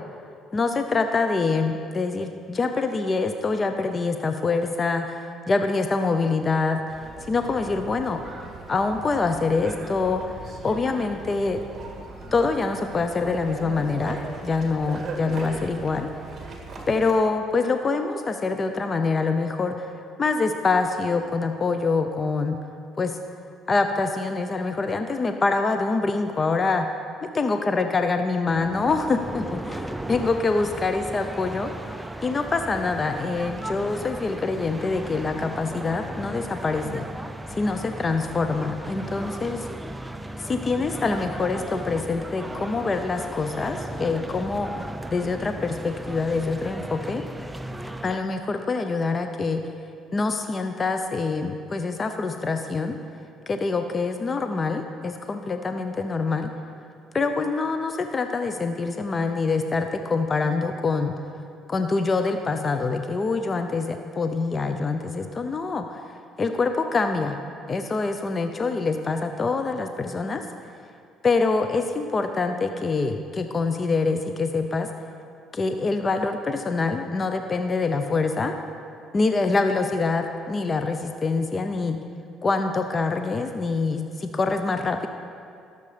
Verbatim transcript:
No se trata de, de decir, ya perdí esto, ya perdí esta fuerza, ya perdí esta movilidad, sino como decir, bueno, aún puedo hacer esto. Obviamente todo ya no se puede hacer de la misma manera, ya no, ya no va a ser igual, pero pues lo podemos hacer de otra manera, a lo mejor más despacio, con apoyo, con pues adaptaciones. A lo mejor de antes me paraba de un brinco, ahora me tengo que recargar mi mano, tengo que buscar ese apoyo y no pasa nada. Eh, yo soy fiel creyente de que la capacidad no desaparece, sino se transforma. Entonces, si tienes a lo mejor esto presente de cómo ver las cosas, eh, cómo desde otra perspectiva, desde otro enfoque, a lo mejor puede ayudar a que no sientas eh, pues esa frustración, que te digo que es normal, es completamente normal, pero pues no, no se trata de sentirse mal ni de estarte comparando con, con tu yo del pasado, de que, uy, yo antes podía, yo antes esto. No, el cuerpo cambia, eso es un hecho y les pasa a todas las personas, pero es importante que, que consideres y que sepas que el valor personal no depende de la fuerza, ni de la velocidad, ni la resistencia, ni cuánto cargues, ni si corres más rápido.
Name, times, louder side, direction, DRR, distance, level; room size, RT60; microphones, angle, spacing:
voice 1, 0.5-7.0 7.3-8.4 8.7-10.4 10.6-11.6 12.3-14.2 14.4-16.1 16.9-22.6 23.0-23.2 23.7-26.9 27.3-29.6 30.1-31.7 32.2-37.1 37.5-39.7 40.4-44.8 45.1-47.2 48.0-49.6 50.1-53.0 53.5-56.5 57.1-61.1 61.7-66.0 66.4-67.4 67.7-70.4 71.2-74.9 75.5-78.5 79.1-82.0 82.4-85.1, left 3 dB, 35° left, 7 dB, 0.6 m, -25 dB
sound 1, 6.9-17.1, right 3 dB, 40° right, 1.8 m, -39 dB
sound 2, 28.5-48.2, right 1 dB, 10° right, 0.5 m, -36 dB
12.5 x 6.7 x 5.1 m, 2.5 s
supercardioid pair, 85°, 0 cm